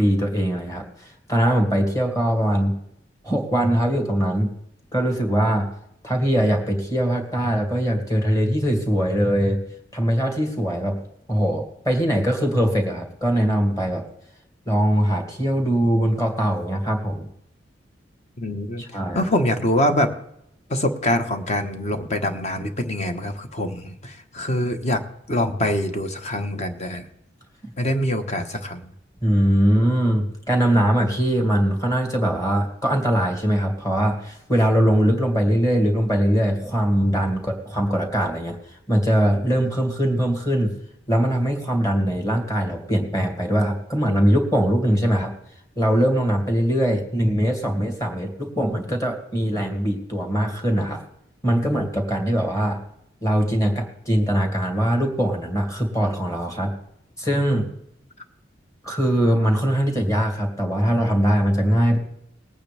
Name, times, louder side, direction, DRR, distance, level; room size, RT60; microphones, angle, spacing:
voice 1, 0.0-2.7 3.2-4.5 4.9-5.7 6.0-9.6 9.9-11.0 11.3-14.0 14.7-17.3 18.8-19.3 29.2-38.6 38.9-40.7 41.1-45.3 45.8-51.0 51.4-52.8 53.2-56.7 57.2-57.7 58.8-62.0, equal, 15° left, 2 dB, 2.4 m, -21 dB
voice 2, 18.4-18.8 19.1-20.1 20.7-25.0 25.3-27.0 27.8-28.8, left 1 dB, 35° left, 7 dB, 1.2 m, -24 dB
20.0 x 9.0 x 3.5 m, 0.75 s
head